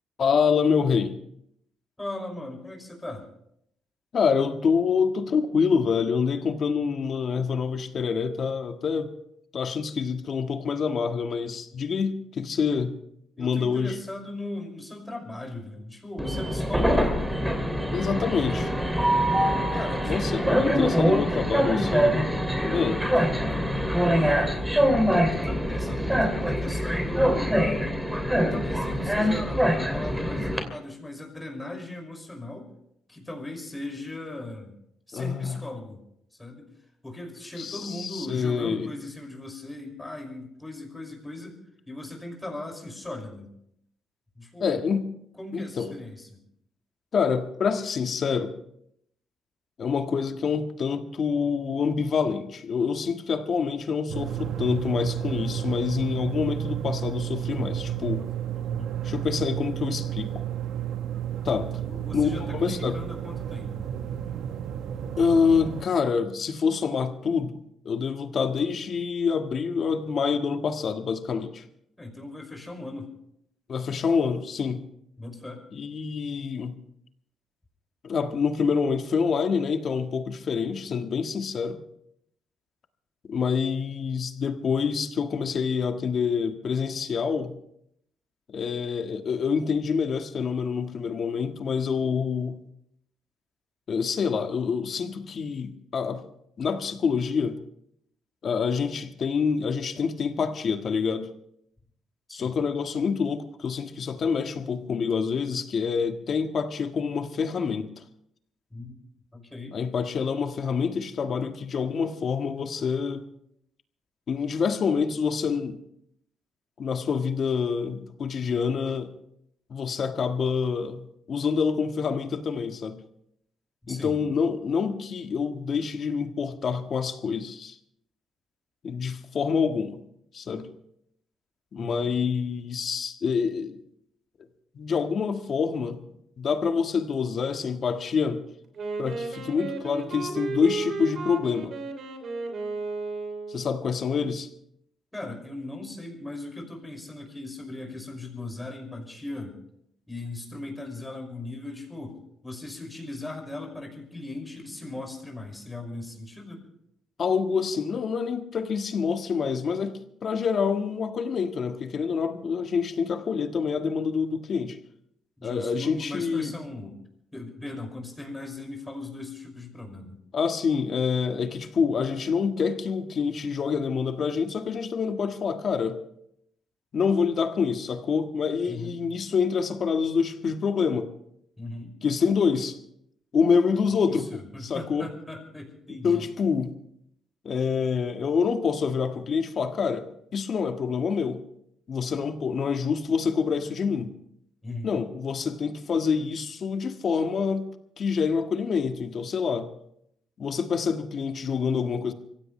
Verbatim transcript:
Fala, meu rei. Fala, mano, como é que você tá? Cara, eu tô, tô tranquilo, velho. Eu andei comprando uma erva nova de tereré, tá até tô achando esquisito que ela é um pouco mais amarga, mas diga aí, o que que você Eu tô manda hoje? interessado no, no seu trabalho, velho. Tipo, você é psicólogo? Exatamente. Cara, Nossa, você tá interessado no meu trabalho, assim. Hum, Calling out, shown by Southway, Oakley, Então quer dizer que você and já Brighton. trabalhou em resultados, mas a drenagem emocional, que talvez seja ser ah, psicólogo, sabe? Porque chega todo mundo jogando coisa sei. em cima de você, e pá, e coisa, e coisa, e coisa, e você tem que estar lá, assim, sólido. É, Tipo, en- como que é essa então, experiência? cara, pra ser sincero, é uma coisa que é um tanto ambivalente. Eu, eu sinto que atualmente eu não sofro tanto mais com isso, mas em algum momento do passado eu sofri mais. Tipo, deixa eu pensar em como que eu explico. Tá. Você No já está começo da. clínica há quanto tempo? Ah, cara, se for somar tudo, eu devo estar desde abril a maio do ano passado, basicamente. É, então vai fechar um ano. Vai fechar um ano, sim. Boto fé. E ah, no primeiro momento foi online, né? Então é um pouco diferente, sendo bem sincero. Mas depois que eu comecei a atender presencial, é, eu eu entendi melhor esse fenômeno no primeiro momento, mas eu Eu sei lá, eu, eu sinto que a- na psicologia a, a gente tem, a gente tem que ter empatia, tá ligado? Só que é um Sim. negócio muito louco, porque eu sinto que isso até mexe um pouco comigo às vezes, que é ter a empatia como uma ferramenta. Hum, Ok. A empatia ela é uma ferramenta de trabalho que, de alguma forma, você, em diversos momentos, você, na sua vida cotidiana, você acaba usando ela como ferramenta também, sabe? Então, Sim. não, não que eu deixe de me importar com as coisas. De forma alguma, sabe? Mas eh, de alguma forma dá para você dosar essa empatia para que fique muito claro que existem dois tipos de problema. Você sabe quais são eles? Cara, eu não sei, mas o que eu tô pensando aqui sobre a questão de dosar a empatia e instrumentalizá-la em algum nível, é, tipo, você se utilizar dela para que o cliente se mostre mais. Seria algo nesse sentido? Algo assim, não, não é nem para que ele se mostre mais, mas é para gerar um acolhimento, né? Porque querendo ou não, a gente tem que acolher também a demanda do, do cliente. A, a Justo. Mas quais gente são. per- Perdão, quando você terminar isso aí, me fala os dois tipos de problema. Assim, é, é que, tipo, a gente não quer que o cliente jogue a demanda pra gente, só que a gente também não pode falar, cara, não vou lidar com isso, sacou? Mas, e, e Uhum. nisso entra essa parada dos dois tipos de problema. Uhum. Que tem dois. O meu e dos O outros, seu. pô, sacou? Então, Entendi. tipo, é, eu não posso virar pro cliente e falar, cara, isso não é problema meu. Você não, po- não é justo você cobrar isso de mim. Uhum. Não, você tem que fazer isso de forma que gere um acolhimento. Então, sei lá, você percebe o cliente jogando alguma coisa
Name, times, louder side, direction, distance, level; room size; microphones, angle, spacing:
voice 1, 0.2-1.2 4.1-9.1 9.5-13.0 13.4-13.9 17.9-18.7 20.1-22.3 22.6-23.0 35.1-35.6 37.6-38.9 44.6-45.1 45.5-45.9 47.1-48.5 49.8-58.2 59.0-60.4 61.4-61.7 62.1-63.0 65.2-67.6 67.8-71.6 73.7-74.8 75.7-76.7 78.0-81.8 83.3-87.6 88.5-92.6 93.9-96.2 96.6-97.6 98.4-101.3 102.3-107.9 109.7-113.2 114.3-115.8 116.8-119.1 119.7-123.0 123.9-127.8 128.8-130.0 130.3-130.7 131.7-133.8 134.7-136.0 136.4-138.4 139.0-141.7 143.5-144.5 157.2-164.8 165.4-166.5 170.3-176.0 176.9-181.1 182.0-182.8 183.3-185.1 186.0-186.7 187.4-191.4 191.9-194.1 194.8-197.7 198.0-199.7 200.4-202.1, left 6 dB, 55° left, 1.6 m, -26 dB
voice 2, 2.0-3.3 13.4-17.2 19.7-20.7 23.1-23.6 24.1-24.9 25.3-27.7 28.5-32.7 33.1-34.7 35.1-36.0 36.4-36.6 37.0-41.6 41.9-43.5 44.4-44.8 45.4-46.4 58.6-59.0 61.9-63.9 72.0-73.1 75.2-75.6 102.3-102.5 108.7-108.9 109.3-109.8 123.8-124.2 131.8-132.1 145.1-149.6 150.1-152.2 152.4-156.7 165.4-167.0 167.3-170.2 178.7-179.0 181.6-181.9 184.0-186.3 194.6-194.9, left 2 dB, 10° left, 5.9 m, -38 dB
Train, 16.2-30.6, equal, 5° right, 2.7 m, -24 dB
Hurricane and Spitfire dog fighting, 54.1-65.8, right 10 dB, 80° right, 1.2 m, -32 dB
Wind instrument woodwind instrument, 138.8-143.8, right 3 dB, 55° right, 3.0 m, -34 dB
25.0 x 16.0 x 3.3 m
cardioid pair, 90°, 0 cm